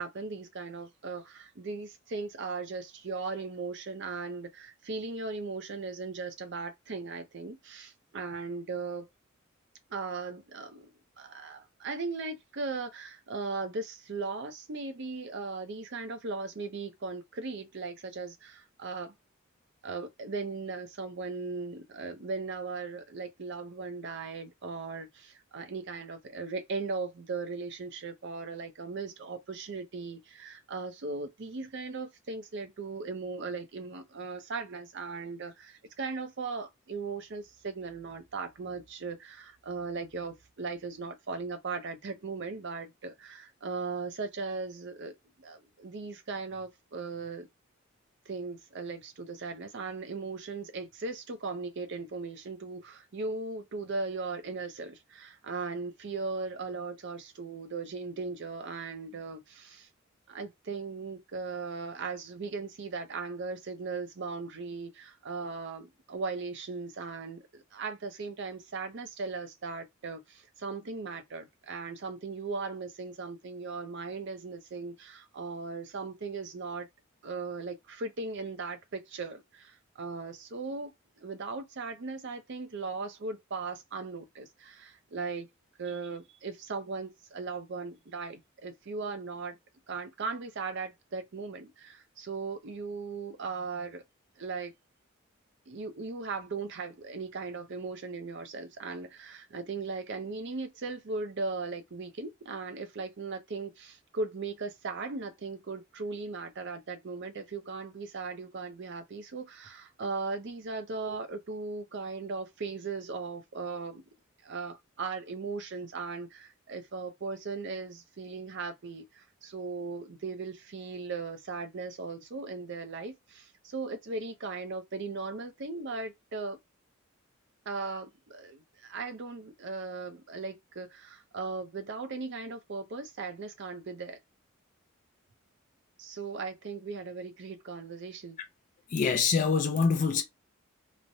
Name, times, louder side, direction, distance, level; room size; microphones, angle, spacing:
voice 1, 0.0-9.1 9.9-19.1 19.8-47.5 48.3-59.9 60.3-76.9 77.2-80.9 81.2-85.5 85.8-89.6 89.9-94.0 94.4-94.7 95.7-114.0 114.4-126.6 127.7-134.2 136.0-138.4, right 4 dB, 60° right, 0.6 m, -38 dB
voice 2, 138.9-140.2, left 5 dB, 40° left, 0.4 m, -25 dB
3.1 x 2.0 x 2.6 m
head